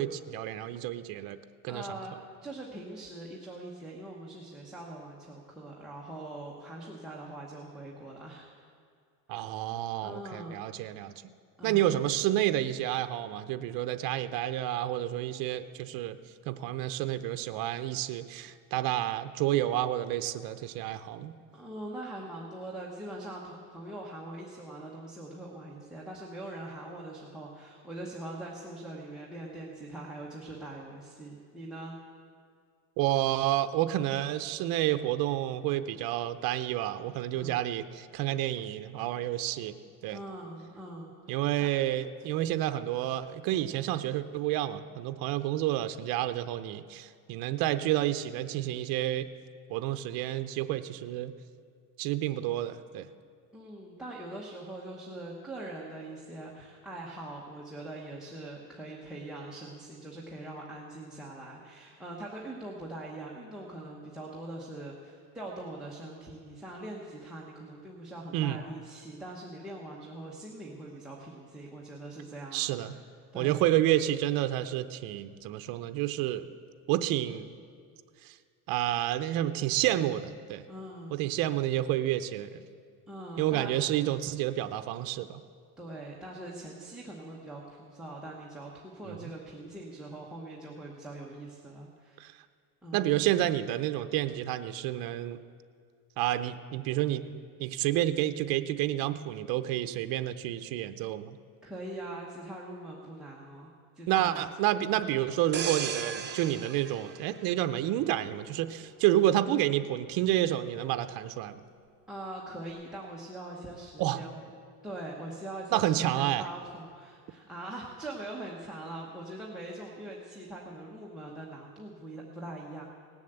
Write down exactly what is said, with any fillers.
请教练，然后一周一节的跟着上课、呃、就是平时一周一节，因为我们是学校的网球课，然后寒暑假的话就回国了。哦 OK、嗯、了解了解。那你有什么室内的一些爱好吗？就比如说在家里待着啊，或者说一些就是跟朋友们室内，比如喜欢一起打打桌游啊，或者类似的这些爱好吗？嗯，那还蛮多的。基本上朋友喊我一起玩的东西，我都会玩一些。但是没有人喊我的时候，我就喜欢在宿舍里面练电吉他，还有就是打游戏。你呢？我我可能室内活动会比较单一吧，我可能就家里看看电影，玩玩游戏。对。嗯嗯。因为因为现在很多跟以前上学是不一样嘛，很多朋友工作了成家了之后，你你能再聚到一起再进行一些活动时间机会，其实其实并不多的。对。嗯，但有的时候就是个人的一些爱好，我觉得也是可以培养身心，就是可以让我安静下来。嗯，它跟运动不大一样，运动可能比较多的是调动我的身体。你像练吉他，你可能并不需要很大的力气、嗯，但是你练完之后心灵会比较平静，我觉得是这样。是的，我觉得会个乐器真的还是挺怎么说呢？就是我挺啊、呃、那什么挺羡慕的，对、嗯，我挺羡慕那些会乐器的人，嗯，因为我感觉是一种自己的表达方式吧。对，但是前期可能会比较枯燥，但你只要突破了这个瓶颈之后，后面就会比较有意思了。嗯、那比如现在你的那种电吉他，你是能啊，你你比如说你你随便就给就给就给你张谱，你都可以随便的去去演奏吗？可以啊，吉他入门不难哦。那那比那比如说，如果你的就你的那种哎那个叫什么音感什么，就是就如果他不给你谱，你听这一首，你能把它弹出来吗？啊、呃，可以，但我需要一些时间。哇，对，我需要一些时间那很强哎。啊，这没有很强了，我觉得每一种乐器它可能入门的难度不一不大一样。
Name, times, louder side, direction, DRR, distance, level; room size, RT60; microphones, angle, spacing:
voice 1, 0.0-1.4 1.6-1.9 9.3-11.1 11.6-16.2 16.4-21.3 33.0-39.8 40.0-40.2 41.3-49.3 49.7-51.3 52.0-53.1 68.3-68.6 72.5-72.9 73.3-76.5 76.9-77.5 78.2-78.3 78.7-80.6 81.1-82.6 83.4-85.4 89.0-89.3 92.2-92.3 92.9-95.4 96.2-101.4 104.1-111.6 114.0-114.2 115.7-116.4, right 13 dB, 65° right, 10 dB, 0.7 m, -29 dB
voice 2, 1.7-8.6 9.3-9.5 10.0-10.6 11.6-12.0 21.5-32.0 37.3-37.6 40.1-41.7 53.5-73.0 73.3-73.6 80.7-81.2 83.1-83.8 85.8-92.3 92.8-93.1 101.6-104.5 104.9-105.1 112.1-114.4 114.8-122.8, right 1 dB, ahead, -2 dB, 1.0 m, -42 dB
sound 1, 105.5-108.2 108.7-108.9, right 7 dB, 30° right, 0.9 m, -36 dB
18.0 x 7.2 x 7.9 m, 2.1 s
cardioid pair, 170°, 37 cm